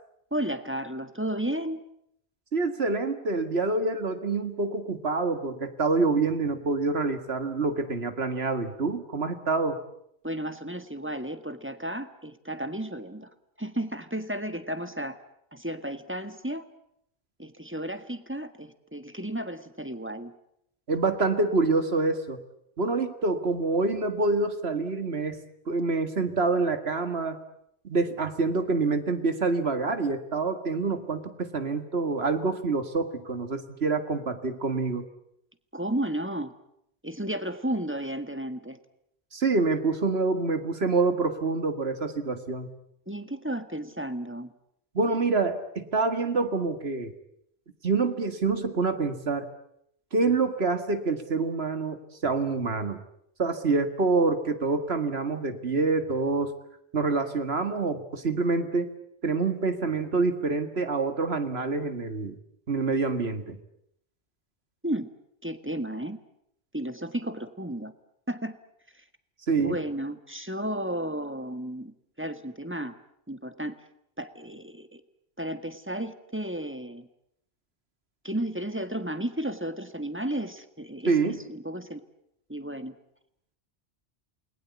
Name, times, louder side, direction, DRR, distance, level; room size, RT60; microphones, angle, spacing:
voice 1, 0.3-1.8 10.2-13.3 13.6-15.2 15.5-16.7 17.4-20.3 35.7-36.5 37.0-38.8 43.1-44.5 64.8-65.1 65.4-66.2 66.7-67.9 68.3-68.5 68.9-69.0 69.6-72.9 73.3-73.7 74.2-75.0 75.4-77.1 78.2-82.0 82.5-82.9, right 1 dB, 10° right, 10 dB, 1.5 m, -33 dB
voice 2, 2.5-9.8 20.9-22.4 22.8-25.4 25.7-27.4 27.8-35.0 39.3-42.7 44.9-47.1 47.8-49.5 50.1-53.0 53.4-56.5 56.9-58.9 59.2-62.4 62.7-63.6 69.5-69.8 81.1-81.4, right 3 dB, 75° right, 8 dB, 2.2 m, -26 dB
29.0 x 20.5 x 8.3 m, 0.75 s
omnidirectional pair, 1.1 m